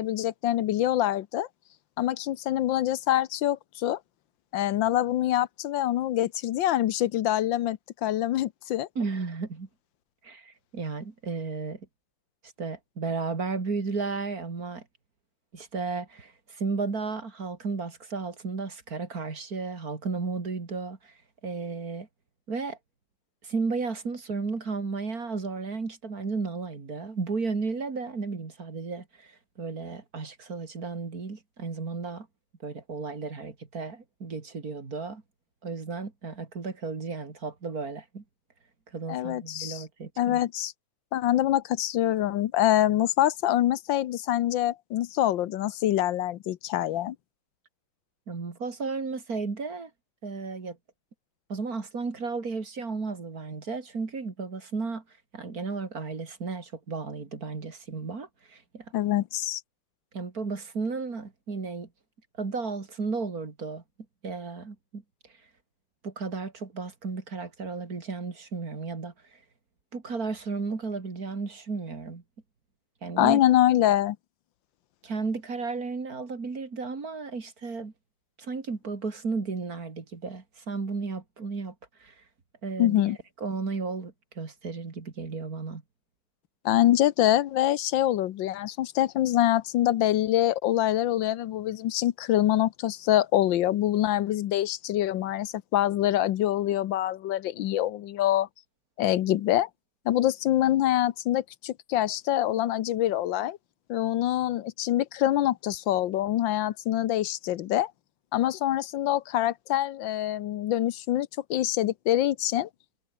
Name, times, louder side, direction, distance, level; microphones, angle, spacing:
voice 1, 0.0-1.5 2.0-4.0 4.5-8.9 39.1-39.8 40.2-40.7 41.1-47.1 58.9-59.6 73.2-74.2 82.8-83.2 86.6-98.5 99.0-99.7 100.0-103.6 103.9-107.9 108.3-112.7, left 13 dB, 75° left, 1.5 m, -25 dB
voice 2, 8.9-9.7 10.2-11.8 12.6-14.8 15.5-21.1 21.4-22.1 22.5-22.8 23.4-29.3 29.6-32.3 32.6-35.2 35.6-38.2 38.9-40.4 48.3-49.9 50.2-50.8 51.5-55.0 55.3-58.8 60.1-61.9 62.4-63.8 64.2-65.0 66.0-69.1 69.9-72.2 73.0-73.4 75.0-77.9 78.4-81.7 82.0-82.1 82.6-83.0 83.4-85.8, right 4 dB, 45° right, 3.2 m, -33 dB
omnidirectional pair, 2.1 m